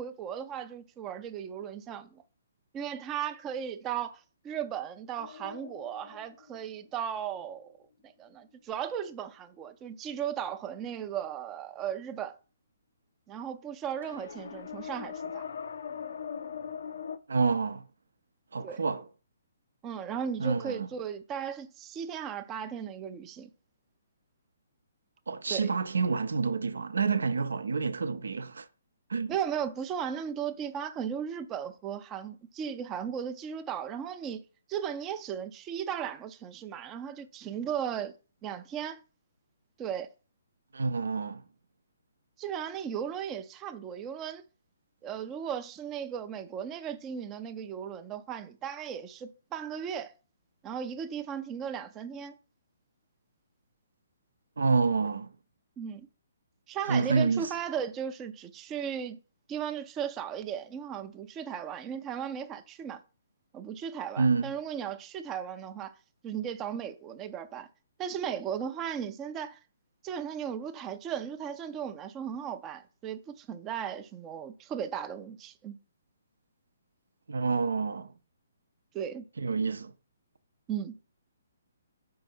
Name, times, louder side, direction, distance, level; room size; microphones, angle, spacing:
voice 1, 0.0-2.2 2.7-7.7 8.0-12.4 13.3-15.4 18.6-18.8 19.8-23.5 25.5-25.7 29.3-34.4 34.7-38.1 38.4-39.0 39.8-40.1 42.4-44.4 45.0-50.1 50.6-52.4 55.8-56.1 56.7-59.2 59.5-63.0 63.5-65.9 66.2-67.7 68.0-69.6 70.0-75.8 78.9-79.2 80.7-81.0, right 8 dB, 20° right, 0.5 m, -36 dB
Dark Suspenseful Sci-Fi, 5.2-7.5 14.0-17.2, left 7 dB, 65° left, 0.5 m, -40 dB
voice 2, 17.3-17.8 18.5-19.1 20.4-20.9 25.3-28.7 29.1-29.3 40.7-41.4 54.6-55.3 56.9-57.5 64.2-64.5 77.3-78.1 79.4-79.9, right 4 dB, 70° right, 0.6 m, -28 dB
5.2 x 4.7 x 4.3 m
figure-of-eight pair, 130°, 0 cm